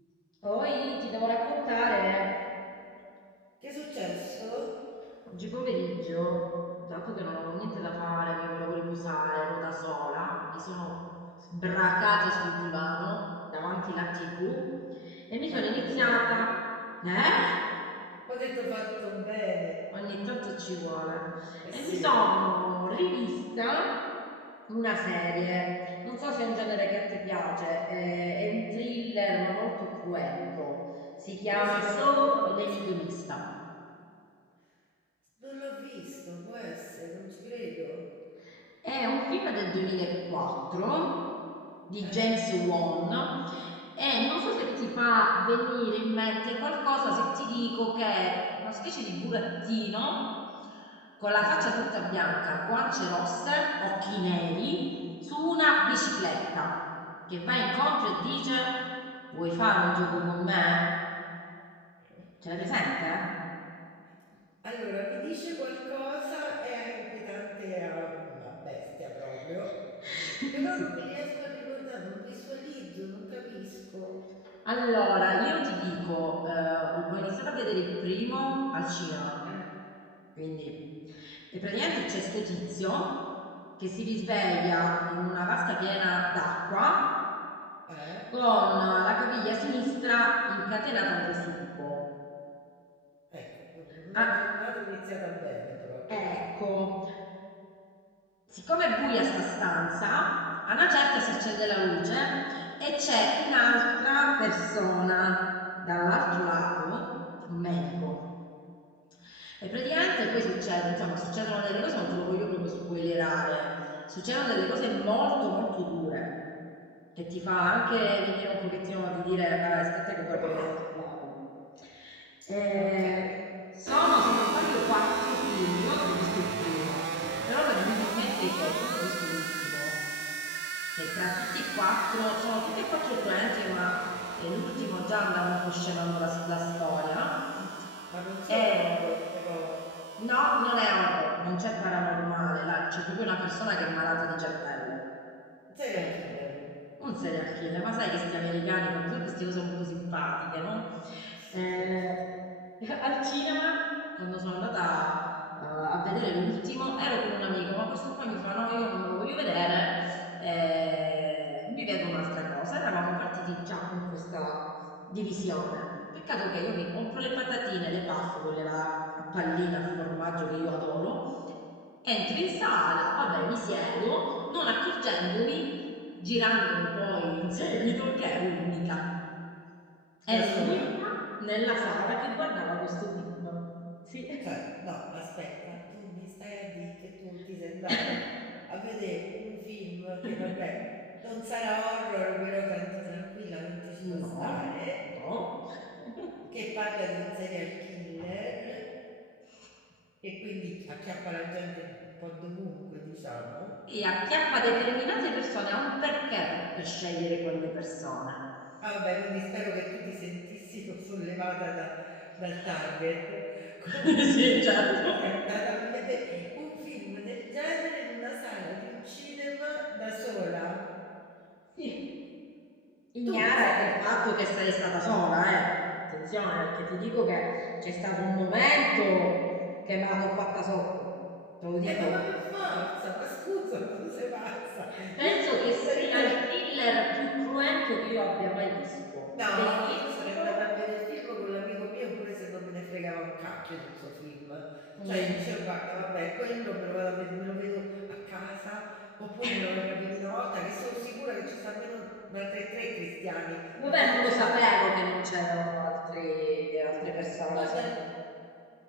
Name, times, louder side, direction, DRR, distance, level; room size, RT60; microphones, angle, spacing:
voice 1, 0.4-2.3 5.3-6.5 6.8-10.9 11.5-13.2 13.5-14.7 15.0-16.5 17.0-17.6 19.9-23.9 24.7-25.7 26.0-30.8 31.2-33.5 38.4-41.1 41.9-50.2 50.7-54.8 55.2-56.7 57.3-58.7 59.3-60.8 62.4-63.3 70.0-70.6 74.6-79.4 80.4-80.8 81.1-83.1 83.8-87.0 88.0-92.0 93.9-94.3 96.1-97.2 98.5-100.3 100.6-105.4 105.8-107.1 107.5-108.2 109.2-113.7 114.1-116.3 117.2-120.7 120.9-121.3 121.8-123.2 123.8-130.0 131.0-134.0 134.4-137.4 138.5-138.8 140.2-145.0 145.9-146.1 147.0-152.2 152.8-153.8 154.2-155.2 155.6-159.9 160.4-164.6 165.1-165.9 166.1-171.2 172.0-175.6 176.2-179.0 180.3-181.1 181.4-183.6 184.1-184.5 187.9-188.1 190.2-190.5 194.0-194.6 195.1-196.3 198.2-198.3 199.6-199.7 203.9-208.4 213.8-215.2 221.8-222.0 223.1-225.7 226.1-229.3 229.9-231.1 231.6-232.1 235.2-240.0 240.3-240.5 245.0-245.4 249.4-249.8 253.8-257.9, left 1 dB, 25° left, -6 dB, 2.5 m, -29 dB
voice 2, 3.6-4.8 15.5-16.4 18.3-19.9 21.6-22.3 31.5-32.1 32.3-32.5 32.8-32.9 35.4-38.1 42.0-42.3 51.4-51.8 62.1-62.3 62.5-62.8 64.3-69.9 70.5-74.2 79.4-79.7 87.9-88.3 93.3-96.3 114.3-114.5 117.6-117.7 120.3-120.7 122.7-123.3 137.6-137.7 138.1-139.9 145.7-146.7 151.3-152.4 169.3-169.6 172.2-172.6 180.3-180.9 184.4-188.2 188.7-190.8 191.2-195.1 196.5-198.8 200.2-203.8 208.8-214.5 214.9-220.9 223.2-223.9 231.8-235.6 235.8-236.4 239.3-254.4 257.5-257.9, left 1 dB, 25° right, -7 dB, 1.7 m, -36 dB
sound 1, 123.9-140.8, right 5 dB, 60° right, 0.5 m, -35 dB
18.0 x 13.0 x 3.2 m, 2.3 s
head